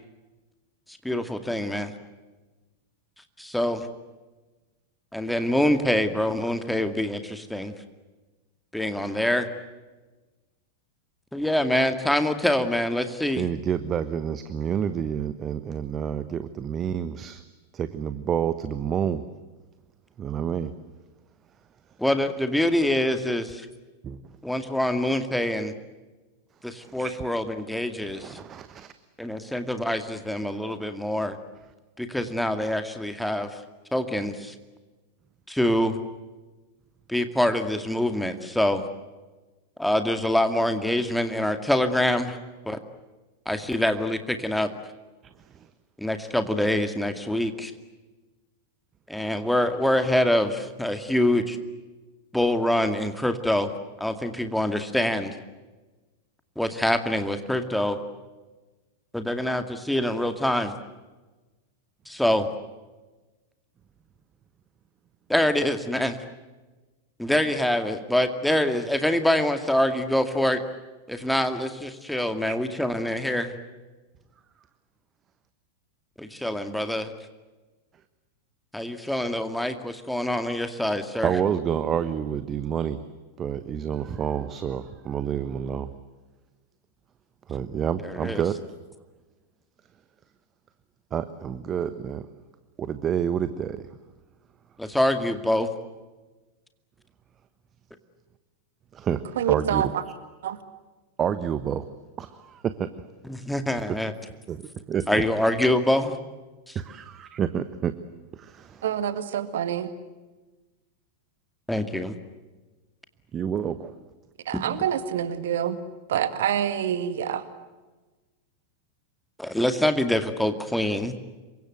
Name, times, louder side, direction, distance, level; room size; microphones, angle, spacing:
voice 1, 1.0-1.9 3.4-3.9 5.1-7.7 8.7-9.5 11.3-13.5 22.0-23.7 24.4-25.7 26.6-28.4 29.2-31.4 32.0-33.5 33.9-34.5 35.5-36.0 37.1-38.8 39.8-42.4 42.7-42.8 43.5-44.7 46.0-47.7 49.1-51.6 52.3-53.7 54.0-55.3 56.6-58.0 59.1-60.7 62.1-62.5 65.3-66.2 67.2-70.6 71.1-73.5 76.2-77.1 78.7-81.3 88.0-88.4 94.8-95.7 103.3-104.1 105.1-106.2 106.7-106.8 111.7-112.1 119.4-121.1, left 1 dB, ahead, 2.2 m, -25 dB
voice 2, 13.4-17.4 17.7-19.2 20.2-20.7 24.0-24.2 26.8-27.2 28.1-28.9 45.5-45.7 72.4-72.5 81.2-83.0 83.4-85.9 87.5-88.6 91.1-92.3 92.8-93.8 98.9-99.8 101.2-101.9 102.2-102.9 104.5-104.6 104.9-105.0 106.7-107.9 108.3-108.8 113.3-113.9, right 8 dB, 25° right, 1.2 m, -28 dB
voice 3, 99.4-99.9 100.4-100.6 108.8-109.9 114.5-115.8 116.1-117.4, right 9 dB, 60° right, 1.9 m, -26 dB
27.5 x 24.5 x 8.1 m
figure-of-eight pair, 90°, 0 cm